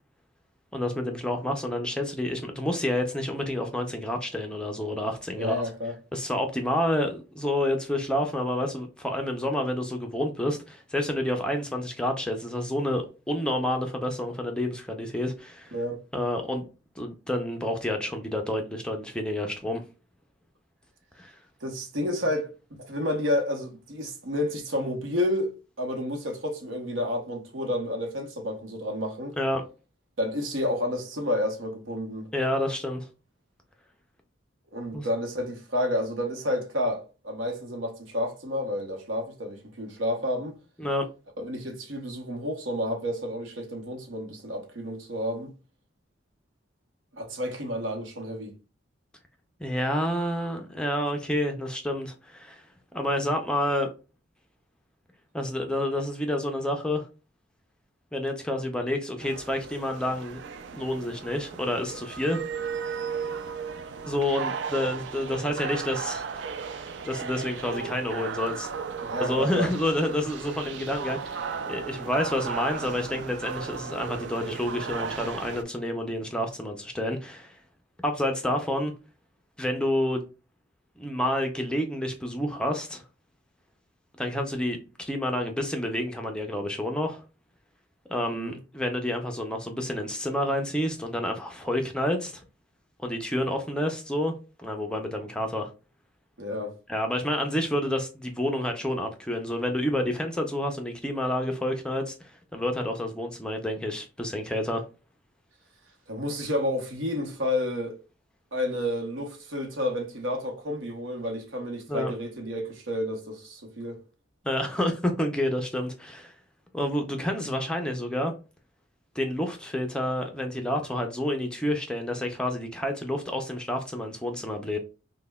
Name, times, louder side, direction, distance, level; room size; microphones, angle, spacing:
voice 1, 0.7-5.6 6.1-15.7 16.1-16.6 17.0-19.8 21.2-21.3 29.4-29.6 32.3-33.1 34.9-35.1 40.8-41.1 49.6-52.6 52.9-53.9 55.3-57.0 58.1-60.4 60.7-62.4 64.0-66.2 66.7-68.7 69.1-71.4 71.7-77.6 78.0-78.9 79.6-80.3 81.0-83.0 84.2-87.2 88.1-92.4 93.0-94.3 94.6-95.7 96.9-104.8 111.9-112.1 114.4-116.3 116.7-118.3 119.2-124.8, left 1 dB, 5° left, 0.4 m, -29 dB
voice 2, 5.4-6.0 15.7-16.0 21.6-29.4 30.2-32.3 34.7-40.6 41.4-45.5 47.1-48.5 69.1-69.7 88.3-88.6 96.4-96.7 106.1-108.0 108.5-114.0, left 1 dB, 85° right, 0.8 m, -30 dB
sound 1, 59.2-75.6, right 6 dB, 65° right, 0.3 m, -35 dB
5.3 x 2.1 x 2.2 m
head